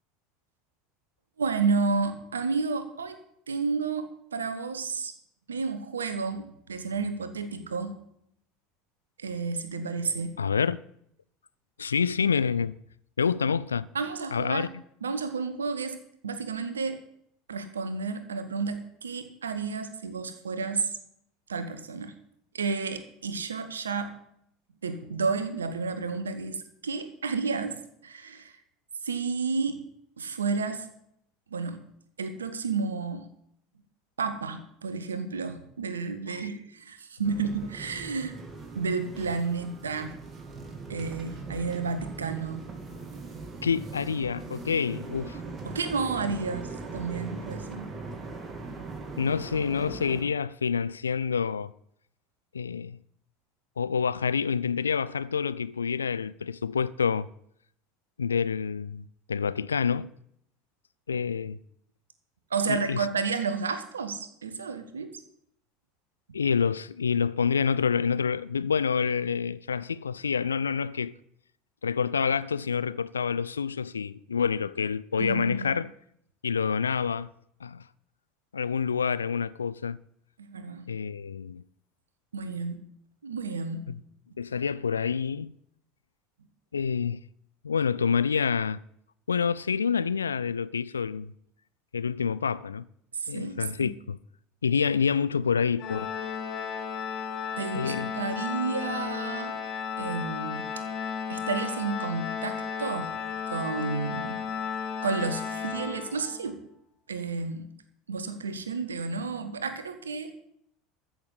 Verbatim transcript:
Bueno, amigo, hoy tengo para vos medio un juego de escenario hipotético, eh, si te parece. A ver, sí, sí, me, me gusta, me gusta. Vamos a A, a ver, jugar, vamos a jugar un juego que es básicamente responder a la pregunta ¿qué harías si vos fueras tal persona? Eh, y yo ya te doy la primera pregunta que es ¿qué harías si fueras, bueno, el próximo papa, por ejemplo, del, del, del planeta, eh, ahí del Vaticano? ¿qué haría? Ok, uf, ¿Qué no harías también? Puede ser. no sé, no seguiría financiando eh, o, o bajaría, o intentaría bajar todo lo que pudiera el presupuesto del, del Vaticano. eh, O sea, y, y- ¿recortarías los gastos? ¿Eso decís? y los, y los pondría en otro, en otro. Bueno, el, eh, Francisco hacía, no, no, no es que recortaba gastos, sino recortaba los suyos y, y bueno, y lo que él podía Mm, manejar y lo donaba a algún lugar, alguna cosa. es verdad. Eh, Muy bien, muy bien. Empezaría por ahí. Eh, bueno, tomaría, bueno, seguiría una línea de lo que hizo el, el último Papa, ¿no? Eh, Sí, sí. Francisco. Iría, iría mucho por ahí, por, ¿Te eh, gustaría, em, estarías en contacto con, con los fieles? No sé si em, vos sos creyente o no. Ah, creo que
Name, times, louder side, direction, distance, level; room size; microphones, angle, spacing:
voice 1, 1.4-3.2 3.5-5.1 5.5-8.0 9.2-10.4 13.9-14.7 15.0-16.0 16.2-17.0 17.5-21.0 21.5-22.1 22.5-24.2 24.8-28.5 29.0-29.8 30.2-30.9 31.5-31.8 32.2-33.3 34.2-38.3 38.7-40.1 40.9-42.7 45.6-48.0 62.5-65.2 66.3-66.4 75.2-75.7 80.5-80.9 82.3-82.8 83.2-83.9 93.2-93.9 97.6-99.5 100.0-100.8 101.3-103.2 103.5-104.4 105.0-106.6 107.1-107.7 108.1-110.3, right 4 dB, 75° right, 1.3 m, -31 dB
voice 2, 10.4-10.8 11.8-12.8 13.2-13.9 14.3-14.7 36.3-36.5 43.6-45.4 49.2-51.7 52.5-53.0 53.8-57.3 58.2-60.1 61.1-61.6 62.7-63.1 66.3-71.1 71.8-75.9 76.4-77.3 77.6-77.8 78.5-80.0 80.9-81.6 83.9-84.0 84.4-85.5 86.7-87.2 87.6-88.8 89.3-91.3 91.9-92.9 93.3-94.2 94.6-96.1 97.5-98.1, left 6 dB, 75° left, 0.4 m, -27 dB
sound 1, 37.2-50.2, right 3 dB, 25° right, 2.9 m, -40 dB
Organ, 95.8-106.5, left 7 dB, 45° left, 2.5 m, -34 dB
14.0 x 6.5 x 8.0 m
figure-of-eight pair, 70°, 0 cm